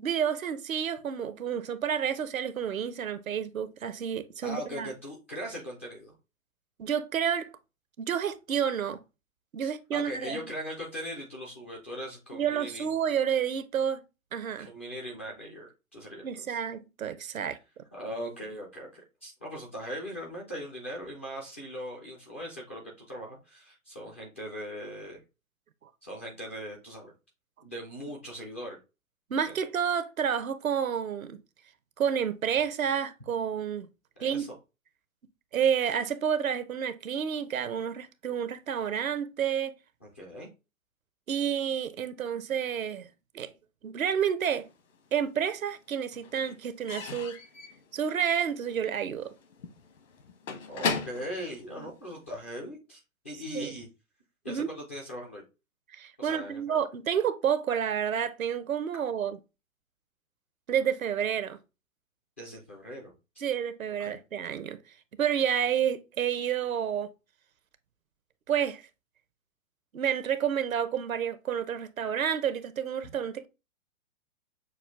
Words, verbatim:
Videos sencillos como, como son para redes sociales como Instagram, Facebook, así son Ah, ok, que para... tú creas el contenido. Yo creo, el- yo gestiono, yo Ah, ok, gestiono, ellos crean el contenido y tú lo subes. Tú eres yo lo community, subo, yo lo edito, ajá, community manager. Tú serías tú. exacto, exacto. Ah, ok, ok, ok. No, pues eso está heavy, realmente hay un dinero. Y más si los influencers con los que tú trabajas son gente de, son gente de, tú sabes, de muchos seguidores. Más que ¿Entiendes? todo trabajo con, con empresas, con clínicas. Eso. Hace poco trabajé con una clínica, con, unos res- con un restaurante Ok. y entonces eh, realmente empresas que necesitan gestionar sus sus redes, entonces yo les ayudo. Ok. No, no, pero eso está heavy. Y, Sí. y, ¿ya sé Ujú. cuánto tienes trabajando ahí? O Bueno, sea, en el tengo, trabajo. tengo poco, la verdad, tengo como desde febrero. Desde febrero. Sí, desde febrero Ok. de este año. Pero ya he, he ido, pues, me han recomendado con varios, con otros restaurantes. Ahorita estoy con un restaurante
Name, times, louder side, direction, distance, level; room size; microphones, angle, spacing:
voice 1, 0.0-4.9 6.8-7.5 8.0-9.0 9.5-10.4 12.3-14.0 14.3-14.7 16.2-17.6 29.3-31.4 32.0-33.9 34.2-34.4 35.5-39.7 41.3-43.1 43.3-43.5 43.8-44.7 45.1-47.4 47.9-49.3 51.8-51.9 53.5-53.7 54.5-54.7 55.9-59.4 60.7-61.6 63.4-64.8 65.2-67.1 68.5-68.8 69.9-73.5, right 8 dB, 75° right, 0.8 m, -30 dB
voice 2, 4.4-6.1 9.6-12.9 14.6-16.6 17.9-25.2 26.0-27.1 27.6-28.8 29.4-29.6 34.2-34.5 40.0-40.5 50.7-53.0 53.2-53.9 54.4-55.4 56.2-56.8 62.4-63.1 64.0-64.1, equal, 10° left, 0.3 m, -40 dB
Slam / Squeak / Wood, 44.6-45.5 45.7-52.5, left 5 dB, 65° left, 1.3 m, -38 dB
6.3 x 2.4 x 3.4 m
figure-of-eight pair, 125°, 41 cm